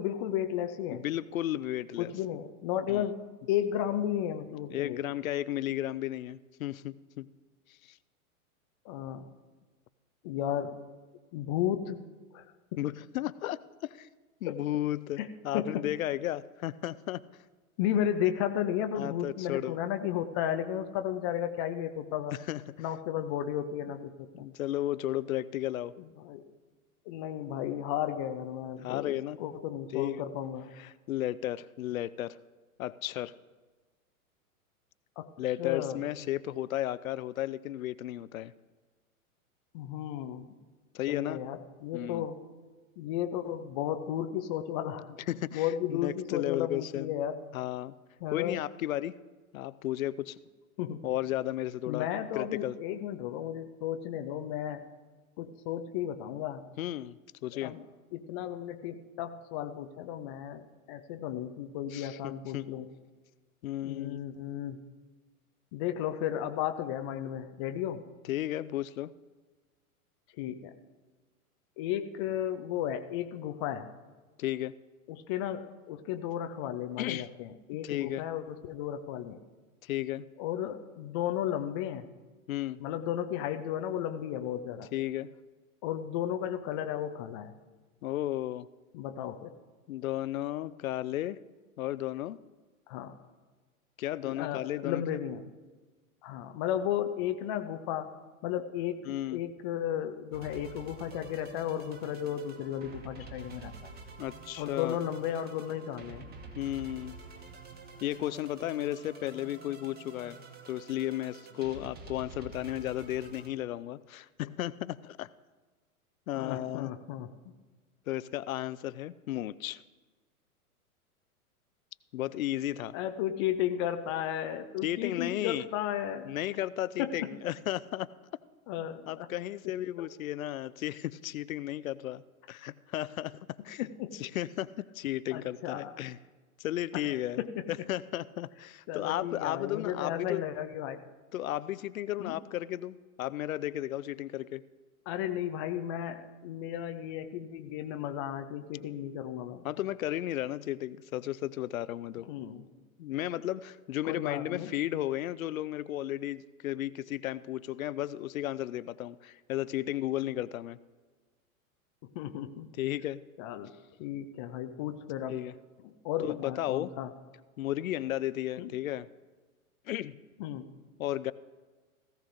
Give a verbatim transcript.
बिल्कुल वेटलेस ही है, बिल्कुल वेटलेस, कुछ भी नहीं, नॉट इवन एक ग्राम भी नहीं है, मतलब एक ग्राम क्या, एक मिलीग्राम भी नहीं है। आ, यार भूत भूत आपने देखा है क्या? नहीं मैंने देखा तो नहीं है, पर हाँ, भूत तो मैंने सुना ना कि होता है, लेकिन उसका तो बेचारे का क्या ही वेट होता था, ना उसके पास बॉडी होती है ना कुछ होता है। चलो वो छोड़ो, प्रैक्टिकल आओ। नहीं भाई हार गया यार मैं, हार गए ना, तो नहीं सॉल्व कर पाऊंगा। लेटर, लेटर, अक्षर, लेटर्स में शेप होता है, आकार होता है, लेकिन वेट नहीं होता है। हम्म सही है ना यार, ये तो ये तो बहुत दूर की सोच वाला, बहुत ही दूर नेक्स्ट लेवल क्वेश्चन है यार। हाँ कोई नहीं, आपकी बारी, आप पूछे कुछ और ज्यादा मेरे से थोड़ा क्रिटिकल। तो एक मिनट रुको, मुझे सोचने दो, मैं कुछ सोच के ही बताऊंगा। हम्म सोचिए। इतना तुमने टफ सवाल पूछा तो मैं ऐसे तो नहीं कि कोई भी आसान पूछ लूं। देख लो फिर, अब आ तो गया माइंड में, रेडी हो? ठीक है पूछ लो। ठीक है, एक वो है, एक गुफा है, ठीक है, उसके ना उसके दो रखवाले माने जाते हैं, एक गुफा है और उसके दो रखवाले हैं, ठीक है, और दोनों लंबे हैं, मतलब दोनों की हाइट जो है ना वो लंबी है बहुत ज्यादा, ठीक है, और दोनों का जो कलर है वो काला है। ओ बताओ फिर। दोनों काले और दोनों, हाँ क्या दोनों आ, काले दोनों लंबे भी हैं, हाँ मतलब वो एक ना गुफा, मतलब एक एक जो है एक गुफा के आगे रहता है और दूसरा जो दूसरी वाली गुफा के साइड में रहता है। अच्छा। और दोनों लंबे और दोनों ही काले हैं। हम्म ये क्वेश्चन पता है मेरे से पहले भी कोई पूछ चुका है, तो इसलिए मैं इसको आपको आंसर बताने में ज़्यादा देर नहीं लगाऊंगा। तो इसका आंसर है मूंछ। बहुत इजी था। तू चीटिंग करता है। चीटिंग नहीं करता है। नहीं करता चीटिंग। आप कहीं से भी पूछिए ना, ची, चीटिंग नहीं कर रहा। चीटिंग अच्छा। करता है। चलिए ठीक है। तो आप आप दो ना, आप भी तो, तो आप भी चीटिंग करो ना, आप करके दो, आप मेरा देके दिखाओ चीटिंग करके। अरे नहीं भाई, मैं मेरा ये है कि गेम में मजा आना चाहिए, चीटिंग नहीं करूंगा मैं। हाँ तो मैं कर ही नहीं रहा ना चीटिंग, सच सच बता रहा हूँ मैं तो। मैं मतलब जो मेरे माइंड में फीड हो गए हैं, जो लोग मेरे को ऑलरेडी कभी किसी टाइम पूछ चुके हैं, बस उसी का आंसर दे पाता हूँ। ऐसा चीटिंग गूगल नहीं करता मैं। ठीक है चल ठीक है भाई, पूछ फिर। ठीक है और तो बताओ, मुर्गी अंडा देती है, ठीक है, और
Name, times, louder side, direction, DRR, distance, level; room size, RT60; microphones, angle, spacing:
voice 1, 0.0-1.0 2.0-3.2 3.5-5.0 8.9-9.3 10.2-10.8 11.3-12.0 12.3-12.5 14.5-14.6 15.2-15.3 15.5-15.9 17.8-22.4 22.8-24.3 26.0-26.4 27.1-30.7 35.2-35.3 35.6-36.0 39.7-40.4 41.1-42.4 43.0-47.4 48.2-48.6 50.8-51.0 51.9-54.8 55.4-56.6 57.5-57.8 58.1-62.9 63.8-64.8 65.7-68.0 70.4-70.7 71.8-73.9 75.1-79.4 80.4-82.1 82.8-84.9 85.8-87.5 88.9-89.5 92.9-93.1 94.2-95.4 96.2-98.1 98.4-99.0 99.3-103.7 104.6-106.3 116.3-117.3 122.9-126.4 127.0-127.3 128.7-129.3 130.0-130.1 133.8-134.1 135.3-135.9 137.1-137.7 138.9-141.0 142.2-142.4 145.1-149.6 152.3-152.6 154.0-154.7 162.0-162.7 163.4-163.7 164.0-165.4 165.8-167.1 168.6-168.7 170.4-170.7, left 10 dB, 20° left, 7 dB, 0.3 m, -34 dB
voice 2, 0.9-2.1 2.9-3.0 4.7-7.3 7.8-8.0 12.8-14.1 14.4-17.2 19.0-19.8 22.5-22.6 24.3-25.9 28.8-29.4 29.9-30.2 30.8-32.4 32.8-33.3 35.4-38.5 40.9-41.4 41.9-42.3 45.3-47.1 47.5-47.9 48.3-49.2 49.5-50.4 51.0-52.1 52.3-52.7 56.8-57.2 57.4-57.7 61.9-62.7 63.6-64.2 68.3-69.1 74.4-74.7 77.0-77.3 77.8-78.3 79.8-80.3 82.5-82.8 84.9-85.3 88.0-88.7 89.9-91.4 91.8-92.4 94.0-95.0 99.1-99.4 104.2-105.0 106.6-107.2 108.0-110.4 110.7-115.3 116.3-116.9 118.1-119.8 122.1-123.0 124.8-125.6 126.3-128.1 129.1-132.2 132.5-133.4 133.6-136.2 136.6-137.4 137.7-140.4 141.3-144.6 149.6-152.3 153.0-160.8 162.8-163.2 165.3-165.5 166.2-166.9 167.6-169.1 169.9-170.2 171.0-171.3, left 14 dB, 65° left, 16 dB, 0.5 m, -34 dB
sound 1, 100.3-113.5, right 3 dB, 20° right, 1.2 m, -48 dB
17.5 x 14.5 x 2.6 m, 1.3 s
hypercardioid pair, 110°, 44 cm